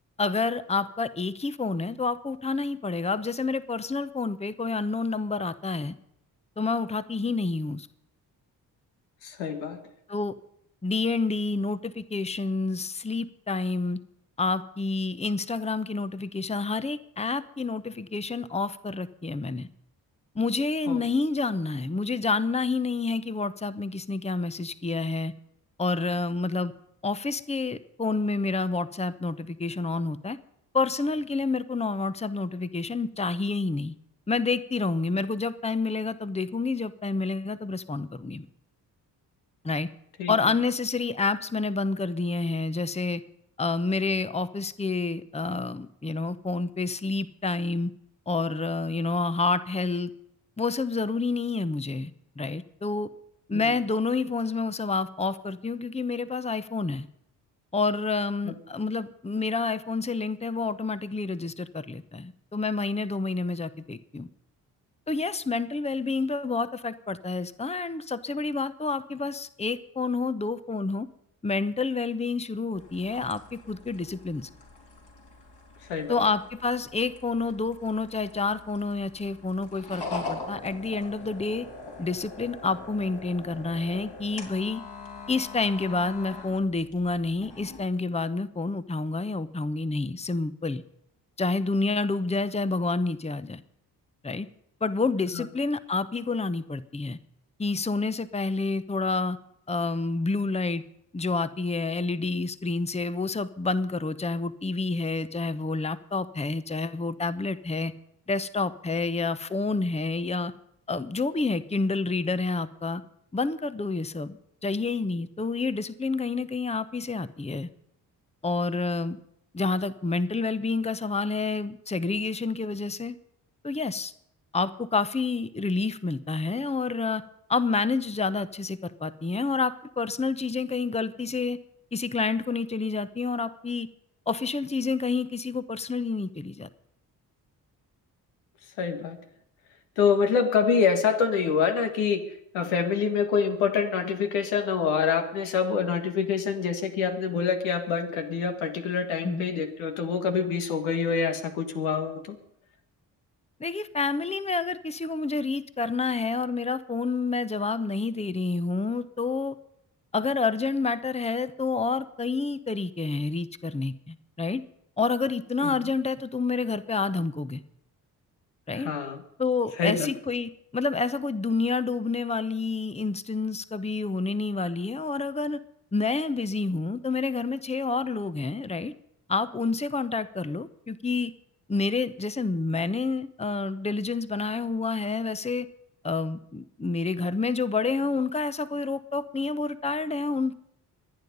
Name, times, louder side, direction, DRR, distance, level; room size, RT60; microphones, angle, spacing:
voice 1, 0.2-5.9 6.6-7.9 10.1-10.3 10.8-14.0 14.4-19.7 20.3-25.3 25.8-26.7 27.0-30.4 30.7-33.9 34.3-38.5 39.6-39.9 40.3-43.2 43.6-47.9 48.3-50.1 50.6-53.1 53.5-57.1 57.7-64.3 65.1-71.1 71.4-74.5 76.1-81.7 82.0-84.8 85.3-90.8 91.4-93.6 94.2-94.5 94.8-97.2 97.6-99.4 99.7-100.8 101.1-107.9 108.3-110.5 110.9-113.0 113.3-117.7 118.4-119.2 119.5-123.1 123.6-124.1 124.5-127.2 127.5-131.6 131.9-133.9 134.3-136.7 149.2-149.5 153.6-159.6 160.1-164.6 165.0-167.6 168.7-168.9 169.4-175.6 175.9-178.9 179.3-181.3 181.7-185.7 186.0-190.6, left 3 dB, 15° left, 14 dB, 0.9 m, -28 dB
voice 2, 9.2-9.8 20.9-21.0 40.2-40.3 53.5-53.6 75.9-76.2 95.3-95.4 138.8-139.2 140.0-142.2 142.5-152.4 165.6-165.8 168.7-169.2 169.8-170.1, left 6 dB, 80° left, 6 dB, 1.8 m, -26 dB
sound 1, 72.7-87.8, left 3 dB, 55° left, 4.6 m, -42 dB
24.0 x 9.3 x 5.4 m, 0.77 s
hypercardioid pair, 40°, 48 cm